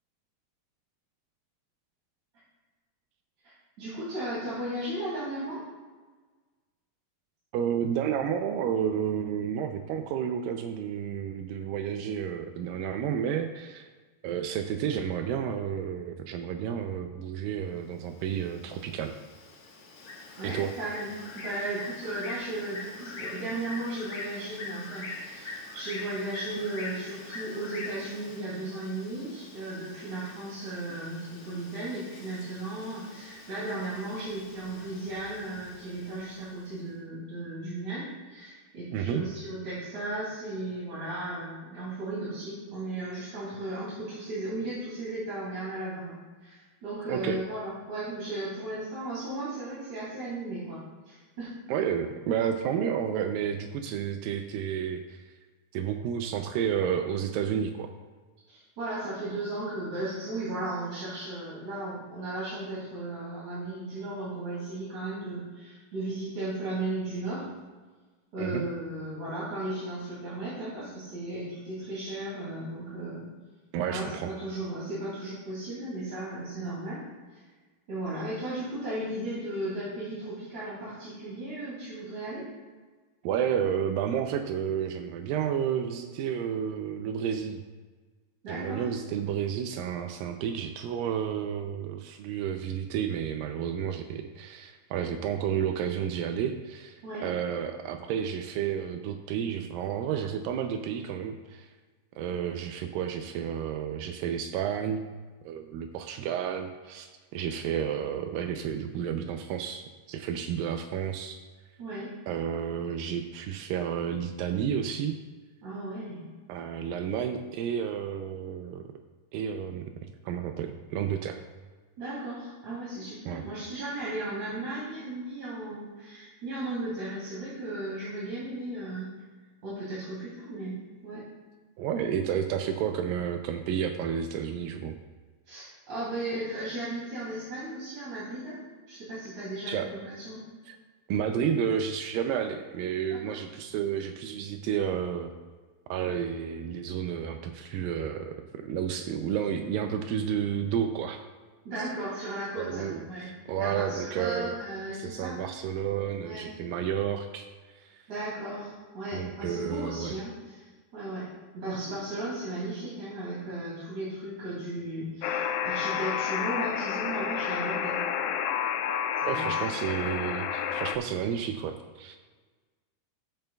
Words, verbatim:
Du coup, t'as, t'as voyagé là dernièrement? Euh, dernièrement, euh, non, j'ai pas encore eu l'occasion de, de voyager euh, dernièrement, mais euh, cet été, j'aimerais bien, euh, j'aimerais bien euh, bouger euh, dans un pays euh, tropical. Et Ouais, toi? pareil. Bah écoute, euh, là, je, du coup, je- dernièrement, j'ai voyagé, mais enfin, j'ai voyagé euh, surtout aux États-Unis il y a deux ans et demi, euh, depuis la France euh, métropolitaine, et puis maintenant, là, dernièrement, j'ai été en Louisiane, euh, qui est l'État juste à côté de, de- du mien, et puis Mhm. aussi au Texas, et voilà, euh, et en Floride aussi. On est euh, juste entre, entre tous ces, au milieu de tous ces États, on est en Alabama. Donc Ok. euh, voilà, ouais, j'ai, pour l'instant, en ce moment, c'est vrai que c'est assez animé, quoi. Ouais, euh, bah tant mieux en vrai. Mais du coup, t'es, t'es, t'es, t'es beaucoup centré euh, aux États-Unis, quoi. Voilà, ça fait deux ans que, ben, oui, voilà, on cherche, euh, là, on, on a la chance d'être euh, en Amérique du Nord, donc on va essayer quand même de, de visiter un peu l'Amérique du Nord. Mhm. Euh, voilà, quand les finances le permettent, hein, parce que c'est, tout est très cher, euh, donc euh, Ouais, je voilà, c'est pas comprends. toujours, c'est pas toujours possible, mais ça, euh, c'est normal. Et voilà. Et toi, du coup, tu as une idée de, d'un pays tropical en particulier où tu voudrais aller? Ouais, euh, bah moi en fait, euh, j'aimerais bien euh, visiter euh, le Brésil. J'aimerais bien D'accord. visiter le Brésil. C'est un, c'est un pays que j'ai toujours euh, voulu euh, visiter, mais malheureusement, j'ai voilà, j'ai pas encore eu l'occasion d'y aller. Ouais. Euh, après, j'ai fait euh, d'autres pays. J'ai fait, en vrai, j'ai fait pas mal de pays quand même. Euh, j'ai fait quoi? J'ai fait, euh, j'ai fait l'Espagne, euh, le Portugal. J'ai fait, euh, bah, j'ai fait, du coup, j'habite en France. J'ai fait le sud de la France. Ouais. Euh, j'ai pu faire euh, l'Italie aussi, Ah ouais. euh, l'Allemagne et euh, et euh, comment ça s'appelle? L'Angleterre. D'accord. Ah ouais, c'est super. Voilà. Moi, je suis jamais allée en Allemagne ni en ni en Angleterre. Et c'est vrai que j'aurais bien aimé. euh, Bon, peut-être plus tard, mais ouais. Ouais. Et t'as, t'as fait quoi comme euh, comme pays à part les États-Unis, du coup? Ah ben, enfin, j'ai habité en Espagne aussi, à Madrid. Je sais pas si tu as déjà eu Tiens, l'occasion. Madrid, euh, j'y suis jamais allé, mais moi j'ai D'accord. plus euh, j'ai plus visité euh, ah, les, les zones un peu plus euh, là où c'est où là où il y a un peu plus de d'eau quoi. D'accord, sur la côte. Donc, Ouais. Vers voilà, donc euh, Barcelone euh, et c'est tout ça, ça. Barcelone, j'ai fait Ouais. Majorque, D'accord. Ouais. donc Ah, c'est beau euh, aussi, ouais. hein. Ouais, ouais. Bar- Barcelone, c'est magnifique, hein, avec euh, tous les trucs euh, du architecturaux là qu'ils ont là-bas. J'ai adoré. Ouais, franchement c'est franchement c'est magnifique, ouais.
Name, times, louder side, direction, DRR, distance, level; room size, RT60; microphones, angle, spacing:
voice 1, 3.4-5.6 20.4-50.8 51.1-51.5 58.5-67.5 68.3-73.3 73.9-77.0 77.3-77.4 77.9-82.4 88.4-88.9 97.0-97.3 111.8-112.1 115.6-116.2 122.0-129.1 129.6-130.8 131.0-131.2 135.5-138.6 138.9-140.4 143.1-143.4 151.7-153.3 153.6-155.4 156.2-156.5 158.1-161.3 161.5-168.0 169.2-170.0, right 2 dB, 50° right, -8 dB, 3.6 m, -35 dB
voice 2, 7.5-13.9 14.2-19.2 20.4-20.7 38.9-39.2 47.1-47.4 51.7-55.3 55.7-57.9 68.4-68.6 73.7-74.3 83.2-87.6 88.5-101.7 102.2-105.0 105.4-111.4 112.3-115.2 116.5-118.8 119.3-119.8 120.3-121.4 123.3-123.4 131.8-134.9 139.7-139.9 140.7-140.8 141.1-145.3 145.9-151.2 151.8-151.9 152.6-154.6 154.9-158.1 159.1-160.1 169.2-172.2, right 8 dB, 85° right, 6 dB, 2.0 m, -31 dB
Bird, 18.0-36.7, left 3 dB, 65° left, 1.4 m, -44 dB
Alarm, 165.2-171.0, left 8 dB, 90° left, 2.6 m, -30 dB
14.5 x 8.9 x 2.3 m, 1.4 s
omnidirectional pair, 4.6 m